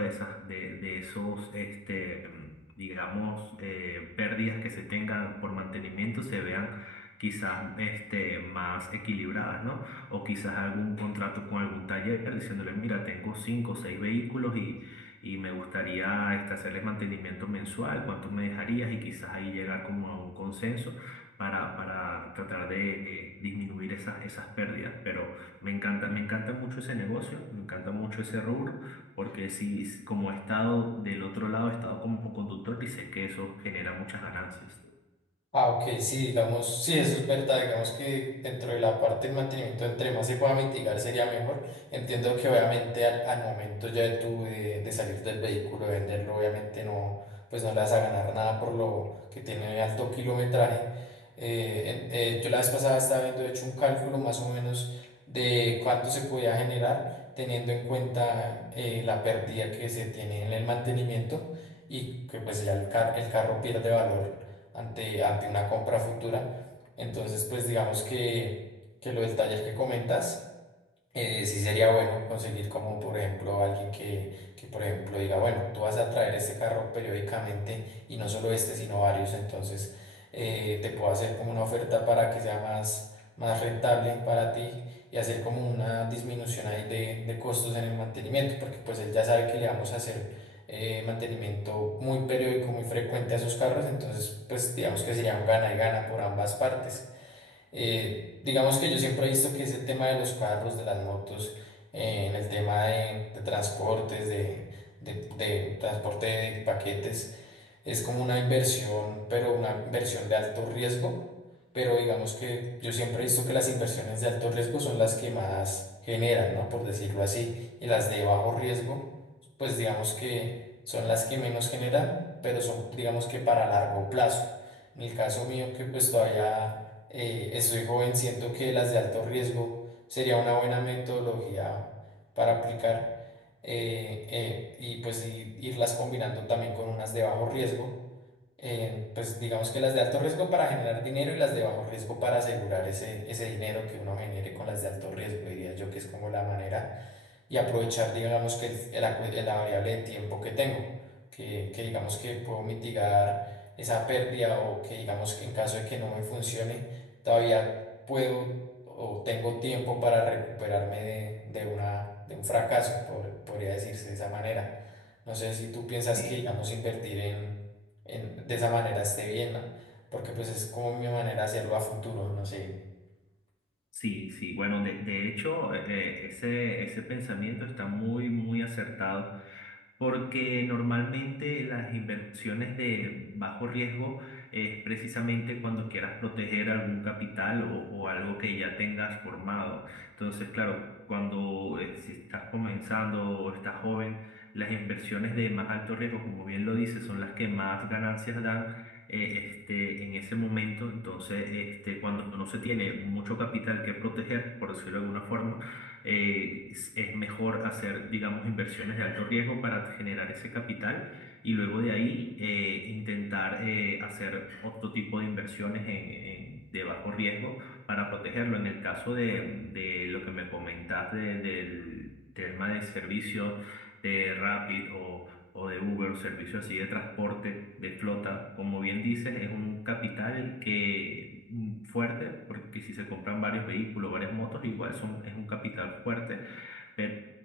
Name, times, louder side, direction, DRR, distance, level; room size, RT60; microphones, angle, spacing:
voice 1, 0.0-34.9 166.1-166.4 173.9-190.8 191.1-222.1 222.4-237.1, left 2 dB, 65° left, 3 dB, 1.0 m, -34 dB
voice 2, 35.5-47.1 47.5-49.1 49.4-57.0 57.4-64.3 64.7-66.6 67.0-68.5 69.0-70.4 71.1-74.4 74.7-83.0 83.4-111.2 111.7-119.0 119.6-120.5 120.9-124.4 124.9-126.7 127.1-129.7 130.1-131.8 132.4-133.1 133.6-137.9 138.6-147.2 147.5-150.9 151.4-157.0 157.2-157.7 158.1-158.5 158.9-164.7 165.3-167.6 168.1-169.6 170.1-172.7, left 2 dB, 30° left, -3 dB, 1.8 m, -30 dB
12.0 x 5.6 x 3.1 m, 1.1 s
head